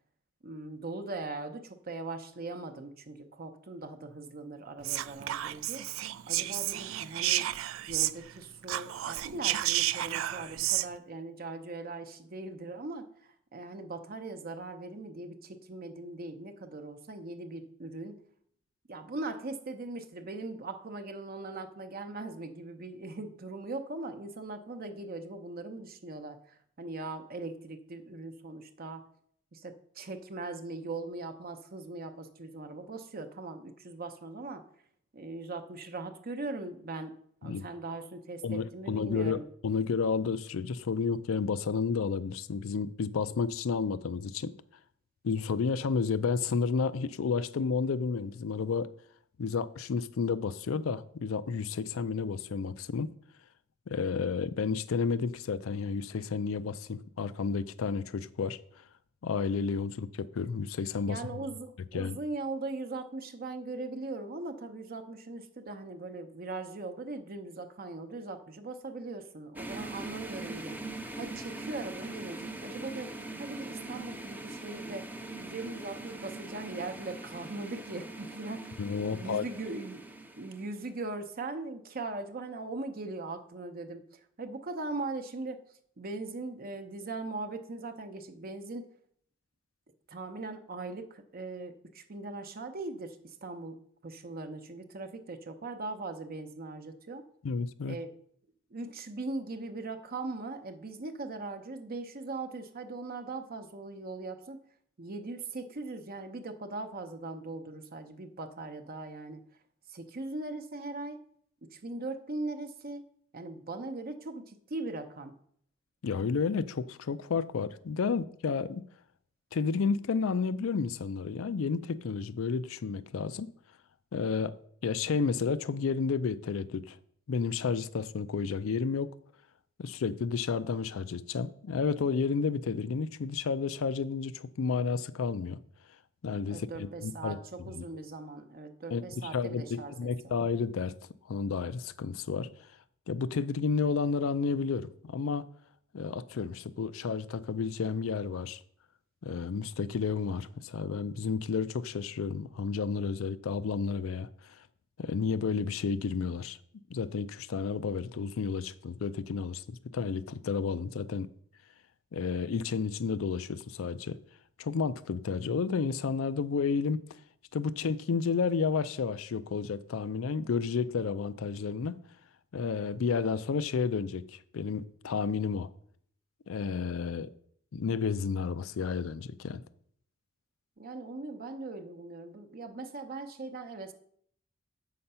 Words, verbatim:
Imm, dolu da yağıyordu. Çok da yavaşlayamadım çünkü korktum daha da hızlanır araba zarar Sometimes the görünce. things you Acaba dedim see in the bu shadows yoldaki are su more than just illaki meteoroloji vardır. Bu shadows. kadar yani calcüela işi değildir ama, eee, hani, bataryaya zarar verir mi diye bir çekinmedim değil. Ne kadar olsa yeni bir ürün. Ya, bunlar test edilmiştir. Benim aklıma gelen onların aklına gelmez mi gibi bir durumu yok ama insanın aklına da geliyor. Acaba bunları mı düşünüyorlar? Hani, ya, elektrikli ürün sonuçta, işte, çekmez mi, yol mu yapmaz, hız mı yapmaz ki bizim araba basıyor. Tamam üç yüz basmaz ama, eee, yüz altmışı rahat görüyorum ben. A Hani sen daha üstünü test ona, ettin mi ona göre bilmiyorum. ona göre aldığı sürece sorun yok. Yani basanını da alabilirsin. Bizim biz basmak için almadığımız için biz bir sorun yaşamıyoruz. Ya ben sınırına hiç ulaştım mı onu da bilmiyorum. Bizim araba yüz altmışın üstünde basıyor da yüz altmış yüz seksen bine basıyor maksimum. Ee, ben hiç denemedim ki zaten ya yüz seksen niye basayım? Arkamda iki tane çocuk var. Aileyle yolculuk yapıyorum. yüz seksen Yani basmak uzun yani. uzun yolda yüz altmışı ben görebiliyorum ama tabii yüz altmışın üstü de hani böyle virajlı yolda değil, dümdüz akan yolda yüz altmışı basabiliyorsun. O zaman anlamıyorum bile. Ha çekiyor araba dinledim. Acaba diyorum hadi bir İstanbul gibi bir şehirde yüz elli yüz altmış basacağın yer bile kalmadı ki. O Yüzü, par- gö- yüzü görsen kâr acaba hani o mu geliyor aklına dedim. Hayır bu kadar mı şimdi benzin, e, dizel muhabbetini zaten geçtik. Benzin tahminen aylık, eee, üç binden aşağı değildir İstanbul koşullarında. Çünkü trafik de çok var. Daha fazla benzin harcatıyor. Evet, evet. Eee üç bin gibi bir rakam mı? E, biz ne kadar harcıyoruz? beş yüz altı yüz. Hadi onlar daha fazla o yol yapsın. yedi yüz sekiz yüz yani bir depo daha fazladan doldurur sadece bir batarya daha yani. sekiz yüz neresi her ay? üç bin dört bin neresi? Yani bana göre çok ciddi bir rakam. Ya öyle öyle çok çok fark var. Da ya tedirginliklerini anlayabiliyorum insanları ya. Yeni teknoloji böyle düşünmek lazım. Ee, ya şey mesela çok yerinde bir tereddüt. Benim şarj istasyonu koyacak yerim yok. Sürekli dışarıda mı şarj edeceğim? Evet o yerinde bir tedirginlik. Çünkü dışarıda şarj edince çok bir manası kalmıyor. Neredeyse Evet dört beş kendini saat çok harcıyor. uzun bir zaman. Evet dört beş Evet, saatte bile dışarıda şarj beklemek de edeceksin. ayrı dert. Onun da ayrı sıkıntısı var. Ya bu tedirginliği olanları anlayabiliyorum. Ama e, atıyorum işte bu şarjı takabileceğim yer var. E, müstakil evim var. Mesela ben bizimkileri çok şaşırıyorum. Amcamlara özellikle ablamlara veya e, niye böyle bir şeye girmiyorlar? Zaten iki üç tane araba verildi. Uzun yola çıktınız. Ötekini alırsınız. Bir tane elektrikli araba alın. Zaten e, ilçenin içinde dolaşıyorsun sadece. Çok mantıklı bir tercih olur da insanlarda bu eğilim işte bu çekinceler yavaş yavaş yok olacak tahminen. Görecekler avantajlarını. E, bir yerden sonra şeye dönecek. Benim tahminim o. E, ne benzinli arabası yağa dönecek yani. Yani umuyorum ben de öyle umuyorum. Bu- Ya mesela ben şeyden evet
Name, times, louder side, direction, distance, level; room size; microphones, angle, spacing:
voice 1, 0.4-5.8 6.3-7.5 7.9-18.2 18.9-29.1 29.5-34.6 35.1-37.2 37.4-39.5 61.0-70.8 71.2-75.1 75.4-78.6 78.9-80.1 80.4-88.9 90.1-97.3 97.9-98.1 98.7-104.6 105.0-109.4 109.9-111.2 111.6-113.0 113.3-115.4 136.5-140.3 180.8-183.9, right 3 dB, 45° right, 0.7 m, -40 dB
Whispering, 4.8-8.4 8.6-10.9, right 14 dB, 70° right, 0.3 m, -31 dB
voice 2, 38.4-44.5 45.2-48.9 49.4-53.1 53.9-58.6 59.2-61.4 61.9-62.2 78.8-79.4 97.4-98.0 116.0-118.9 119.5-123.5 124.1-124.6 124.8-127.0 127.3-129.1 129.8-135.6 136.2-137.4 137.8-137.9 138.9-139.0 139.3-140.9 141.3-142.5 143.1-145.5 145.9-148.6 149.2-154.3 155.0-156.6 156.9-161.3 162.1-164.2 164.6-167.0 167.5-172.0 172.5-175.7 176.5-177.3 177.7-179.6, left 5 dB, 75° left, 0.4 m, -31 dB
sound 1, 69.6-80.9, right 2 dB, 10° right, 0.5 m, -42 dB
7.6 x 5.7 x 5.5 m
head